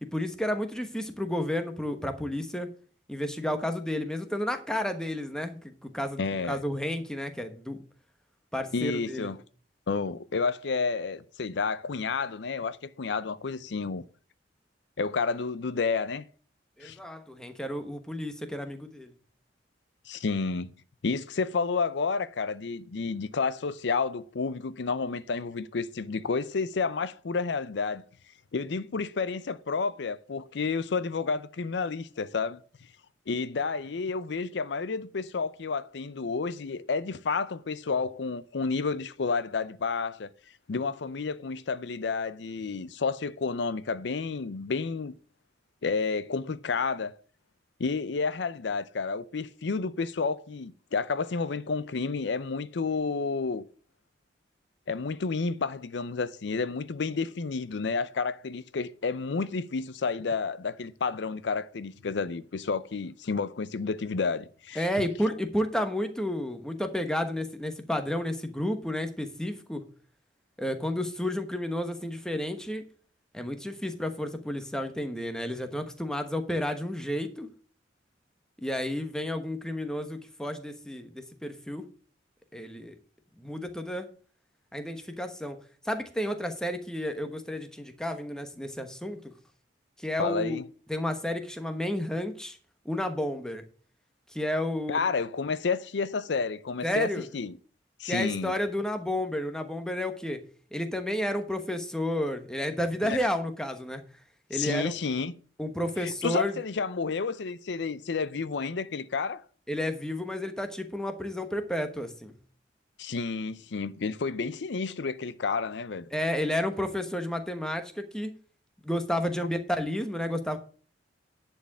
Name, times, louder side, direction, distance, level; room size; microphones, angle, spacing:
voice 1, 0.1-2.7 3.1-6.2 6.5-7.8 8.5-9.3 16.8-19.1 64.7-69.8 70.6-72.8 73.3-77.5 78.6-81.8 82.5-82.9 83.4-84.1 84.7-85.6 85.8-89.2 90.0-90.6 90.9-92.6 92.8-93.6 94.3-95.0 96.8-97.3 98.1-100.4 100.7-104.0 104.5-104.9 105.6-106.5 109.7-112.3 116.1-118.3 118.8-120.6, left 1 dB, 5° left, 1.1 m, -31 dB
voice 2, 6.2-6.6 8.7-9.4 9.9-14.0 15.0-16.2 16.8-17.0 20.1-20.7 21.0-28.0 28.5-32.6 33.3-40.3 40.7-45.1 45.8-47.2 47.8-53.6 54.9-65.0 90.2-90.6 94.9-97.5 98.0-98.5 103.0-103.2 104.5-105.4 106.0-109.4 113.0-116.1, left 4 dB, 70° left, 0.5 m, -30 dB
10.5 x 4.6 x 7.2 m
head